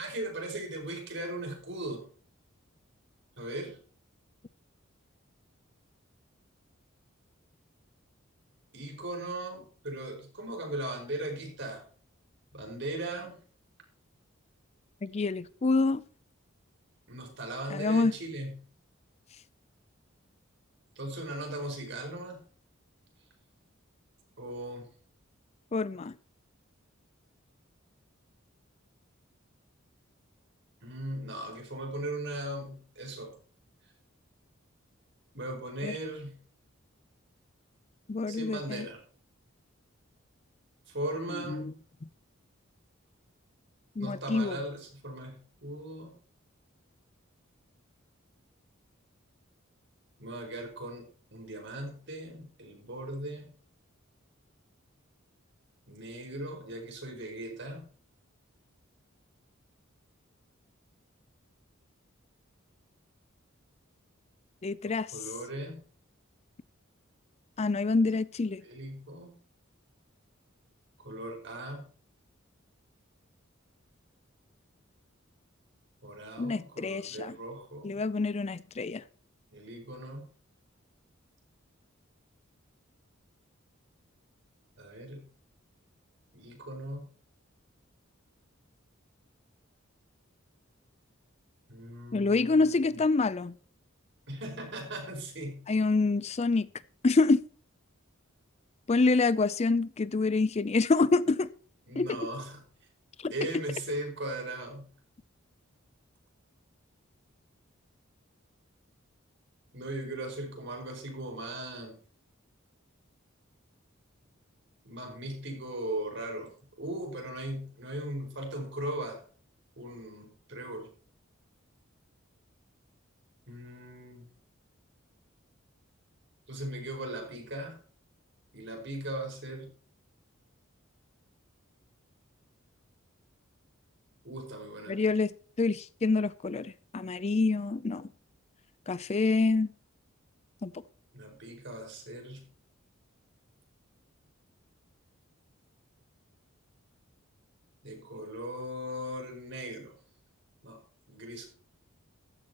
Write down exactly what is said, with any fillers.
Ah, que me parece que te podéis crear un escudo. A ver. Icono. Pero, ¿cómo cambio la bandera? Aquí está. Bandera. Aquí el escudo. No está la bandera Hagamos. de Chile. Entonces una nota musical nomás. O... Forma. Mm, no, que fue poner una... Eso. Voy a poner... Borde. Sin bandera. Forma... No Motivo. Está mal esa forma de escudo. Me voy a quedar con un diamante, el borde negro, ya que soy Vegeta. Detrás. Colores. Ah, no hay bandera de Chile. Bélico. Color A. Morado. Una estrella. Rojo. Le voy a poner una estrella. El icono. A ver. Icono. Mm. Los iconos sí que están malos. Sí. Hay un Sonic. Ponle la ecuación que tú eres ingeniero. No. M C cuadrado. No, yo quiero hacer como algo así como más... Más místico, raro. Uh, pero no hay, no hay un... Falta un croba. Un trébol. Mm. Entonces me quedo con la pica. Y la pica va a ser... Uh, está muy buena. Pero yo le estoy eligiendo los colores. Amarillo, no. Café, tampoco. La pica va a ser... de color negro. No, gris.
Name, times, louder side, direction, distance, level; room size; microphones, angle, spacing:
voice 1, 0.0-2.0 3.4-3.8 8.7-11.8 12.5-13.3 17.1-18.6 20.9-22.4 24.4-24.9 30.8-33.3 35.3-36.4 38.3-39.0 40.9-41.8 44.0-46.1 50.2-53.5 55.9-57.8 64.8-65.8 68.6-69.3 71.0-71.9 76.0-78.0 79.5-80.3 84.8-85.3 86.3-87.1 91.7-93.0 94.3-95.6 101.9-102.6 103.3-104.9 109.7-111.9 114.8-116.5 116.8-119.2 119.8-120.9 123.5-124.2 126.5-127.8 128.5-129.7 134.2-135.0 141.1-142.4 147.8-149.9 150.6-150.8 151.1-151.5, right 1 dB, 60° right, 5.2 m, -38 dB
voice 2, 15.0-16.0 17.7-18.1 25.7-26.1 35.8-35.9 38.1-38.9 41.3-41.7 44.0-44.6 64.6-65.1 67.6-68.6 76.4-77.4 77.8-79.0 92.1-93.5 95.7-96.7 97.0-97.4 98.9-101.5 102.0-102.2 103.2-103.3 134.9-135.3 135.6-138.1 138.9-139.7 140.6-140.7, left 3 dB, 30° left, 0.4 m, -27 dB
15.0 x 13.5 x 3.0 m
head